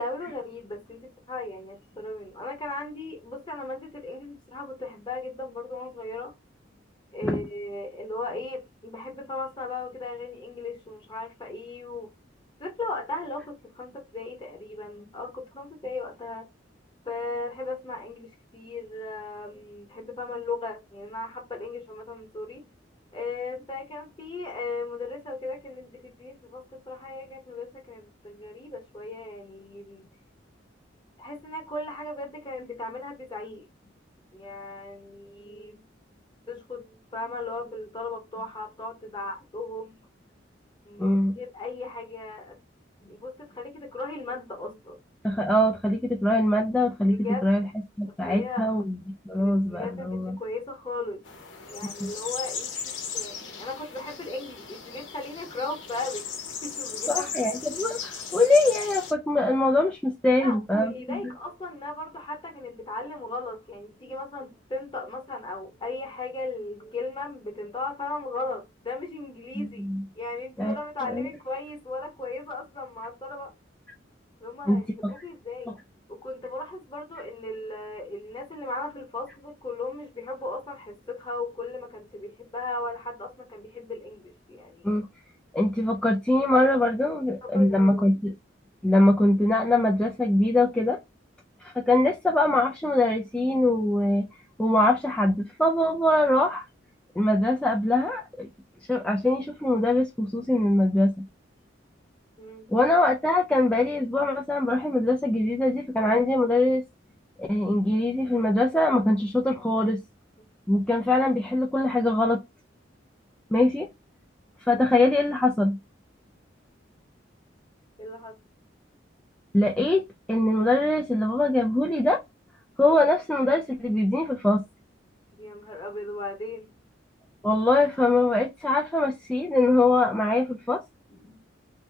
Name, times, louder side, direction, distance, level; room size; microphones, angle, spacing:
voice 1, 0.0-6.3 7.1-12.1 12.6-16.5 17.0-22.6 23.1-30.1 31.2-33.9 34.3-35.8 36.5-40.0 40.8-42.6 43.0-45.0 47.1-47.5 48.0-48.6 49.4-51.2 51.7-56.3 56.6-57.2 57.8-57.9 60.4-69.9 70.2-73.5 74.4-74.8 75.2-75.7 76.1-84.9 87.4-88.0 102.4-102.7 114.7-114.8 118.0-118.4 125.3-126.7 131.1-131.4, left 2 dB, 25° left, 1.0 m, -36 dB
voice 2, 41.0-41.3 45.2-47.7 48.0-49.0 49.3-50.4 52.0-52.1 57.1-61.2 69.5-70.0 70.6-70.7 71.0-71.2 74.7-75.1 75.7-75.8 84.8-85.1 85.5-88.3 88.8-91.0 91.6-94.3 94.6-96.6 97.2-98.5 98.9-101.2 102.7-106.8 107.4-110.0 110.7-112.4 113.5-113.9 114.7-115.8 119.5-122.2 122.8-124.6 127.4-130.8, left 1 dB, 5° left, 0.3 m, -23 dB
sound 1, 51.2-59.1, left 6 dB, 85° left, 0.8 m, -37 dB
2.7 x 2.1 x 3.3 m
head